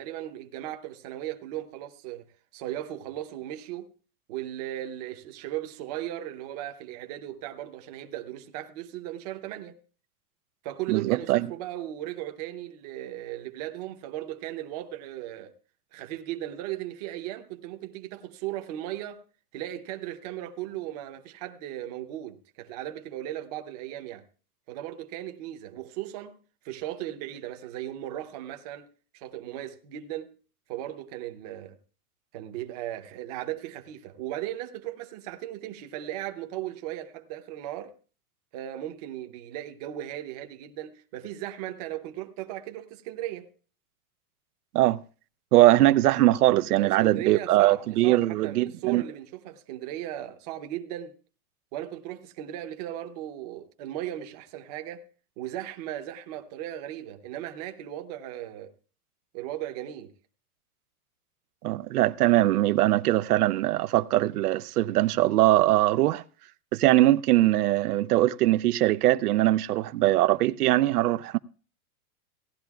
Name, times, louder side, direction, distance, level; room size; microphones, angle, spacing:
voice 1, 0.0-2.3 2.5-3.9 4.3-9.8 10.6-15.5 15.9-19.2 19.5-24.2 24.7-26.4 26.6-28.9 29.1-30.3 30.7-31.8 32.3-37.9 38.5-43.5 46.8-51.1 51.7-55.0 55.4-58.7 59.3-60.1, right 13 dB, 25° right, 0.8 m, -37 dB
voice 2, 10.9-11.4 44.7-45.0 45.5-49.0 61.6-66.2 66.7-71.4, right 15 dB, 85° right, 0.6 m, -21 dB
17.5 x 11.5 x 2.3 m
supercardioid pair, 170°, 45 cm